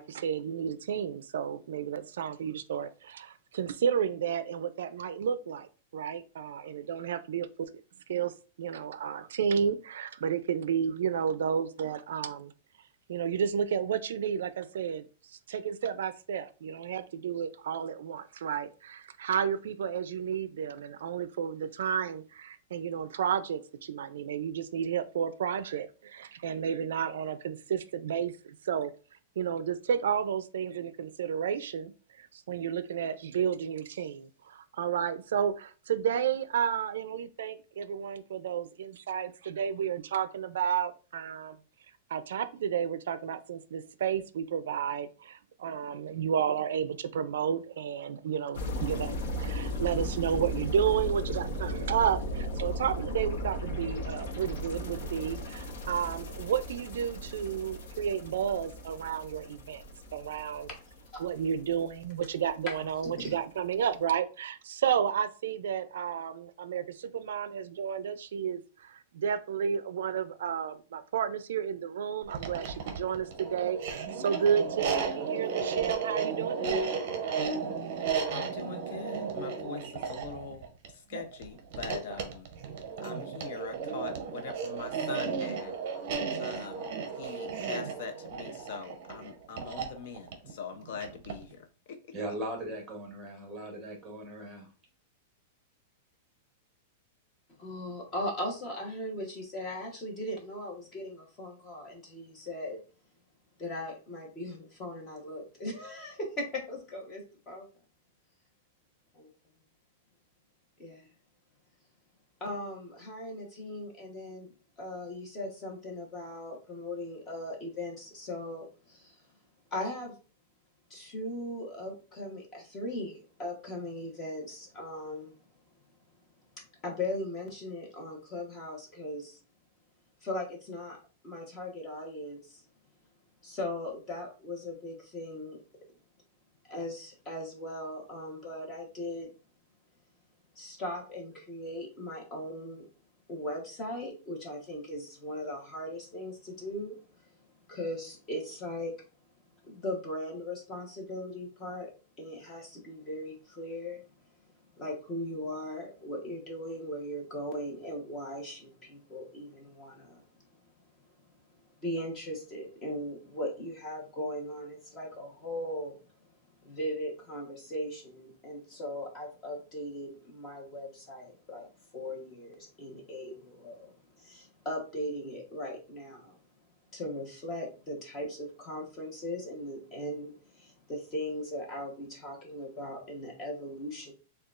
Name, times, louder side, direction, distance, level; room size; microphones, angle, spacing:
voice 1, 0.0-7.5 8.1-8.3 8.6-12.5 13.1-15.0 15.5-28.9 29.4-31.9 32.2-41.6 42.1-59.8 60.1-60.7 61.2-76.9, right 8 dB, 85° right, 0.3 m, -31 dB
sound 1, 48.5-62.6 62.9-63.1, equal, 75° left, 0.8 m, -36 dB
voice 2, 63.0-63.3 97.6-102.8 103.6-107.7 109.1-109.3 110.8-111.1 112.4-114.5 114.8-119.2 119.7-120.2 120.9-125.3 126.8-129.4 130.2-131.0 131.2-132.6 133.4-135.6 136.7-139.3 140.5-142.9 143.3-147.0 147.7-148.9 149.6-151.9 152.2-154.0 154.8-160.2 161.8-166.0 166.6-176.4 176.9-184.1, left 1 dB, 20° left, 1.0 m, -38 dB
sound 2, 72.2-91.5, right 5 dB, 45° right, 0.6 m, -34 dB
voice 3, 78.3-82.5 83.0-85.7 86.4-92.0, left 6 dB, 50° left, 0.5 m, -42 dB
voice 4, 92.1-94.7, right 1 dB, 10° right, 1.0 m, -39 dB
6.4 x 2.3 x 2.4 m
supercardioid pair, 175°, 0 cm